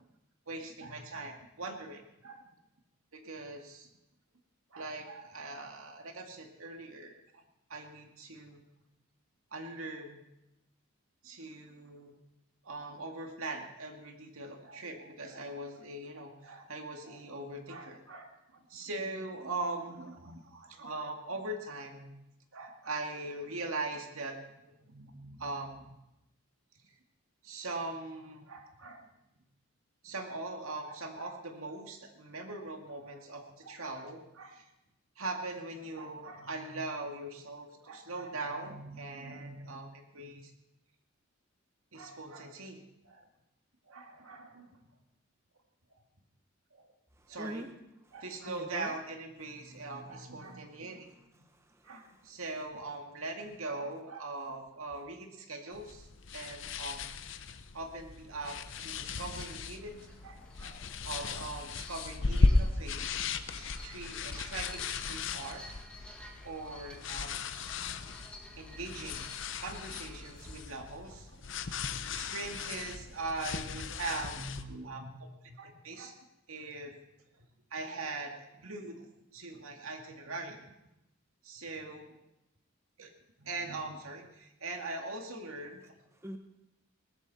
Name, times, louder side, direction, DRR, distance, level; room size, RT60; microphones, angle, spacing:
voice 1, 0.5-2.4 3.1-3.9 4.7-7.4 7.7-8.6 9.5-10.2 11.2-12.1 12.6-22.1 22.5-24.4 24.8-25.9 27.4-29.1 30.0-34.7 35.2-40.5 41.9-43.3 43.9-44.8 46.7-46.9 47.3-47.7 48.1-51.1 51.8-56.1 56.3-57.2 57.7-63.1 63.5-65.6 66.0-66.1 66.4-67.9 68.5-69.3 69.6-71.3 71.6-75.2 75.4-76.2 76.5-76.9 77.7-78.9 79.3-80.6 81.4-82.1 83.0-83.1 83.4-86.0, right 2 dB, 80° right, 3 dB, 2.1 m, -41 dB
voice 2, 47.2-47.7 48.0-48.9 51.4-52.3 86.2-86.4, equal, 15° right, 5 dB, 0.9 m, -45 dB
sound 1, 55.7-74.6, left 3 dB, 60° left, 0.7 m, -36 dB
sound 2, 58.7-70.8, left 1 dB, 5° left, 1.7 m, -53 dB
19.0 x 13.5 x 4.2 m, 0.89 s
head